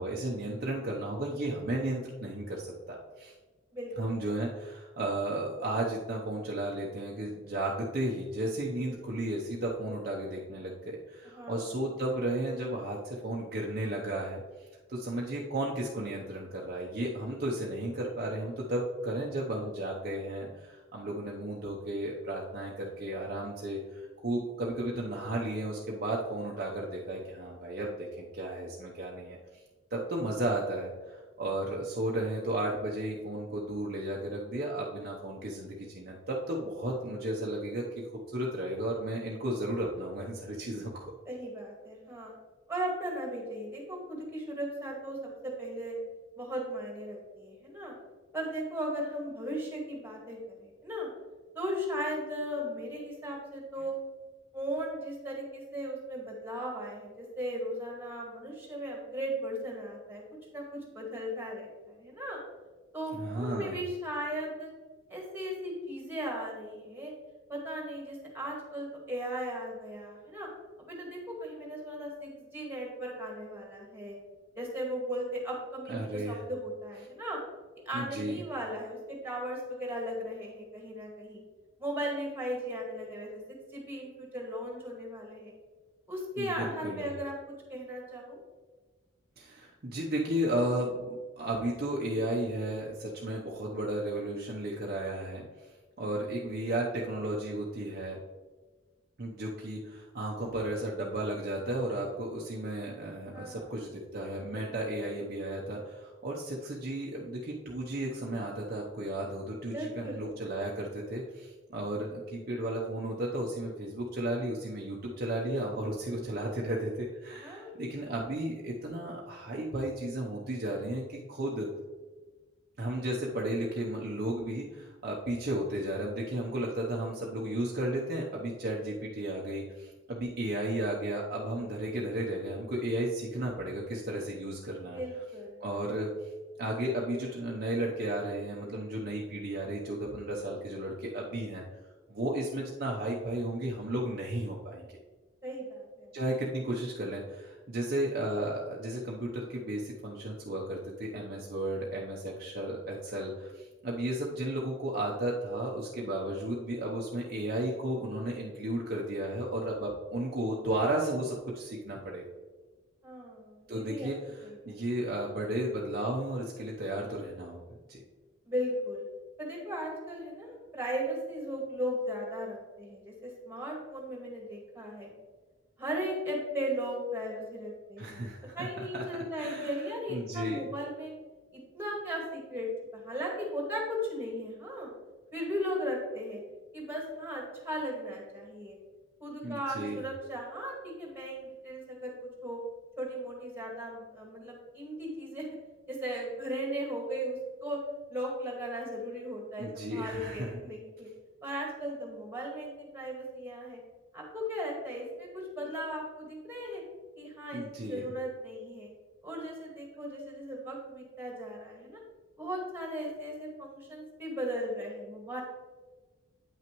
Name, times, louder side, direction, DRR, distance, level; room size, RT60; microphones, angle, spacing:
voice 1, 0.0-3.3 4.0-29.4 29.9-37.8 38.3-41.1 63.1-63.8 75.9-76.4 77.9-78.4 86.4-87.1 89.4-91.0 91.4-95.4 96.0-98.2 99.2-121.7 122.8-135.0 135.6-136.3 136.6-141.6 142.1-145.0 146.1-162.2 163.7-164.2 164.7-168.0 178.0-179.0 179.4-180.6 189.4-190.0 199.6-200.6 207.5-208.1, right 1 dB, 55° right, -3 dB, 0.8 m, -34 dB
voice 2, 11.3-11.7 41.3-42.3 42.7-46.0 46.4-47.9 48.3-51.1 51.5-53.9 54.5-60.2 60.5-62.4 62.9-64.7 65.1-67.1 67.5-70.5 70.8-74.2 74.6-77.4 77.9-81.4 81.8-83.4 83.7-85.5 86.1-88.4 103.3-103.7 104.5-104.9 109.7-110.3 117.4-117.8 134.9-135.6 145.4-146.1 163.0-164.1 164.4-164.6 168.5-169.0 169.4-175.1 175.8-181.1 181.5-184.9 185.3-186.4 186.7-188.8 189.2-192.6 193.0-195.4 195.9-197.8 198.1-201.1 201.4-203.8 204.1-206.8 207.2-208.9 209.2-212.0 212.4-215.4, equal, 10° right, -2 dB, 1.9 m, -37 dB
8.8 x 6.0 x 3.0 m, 1.3 s
head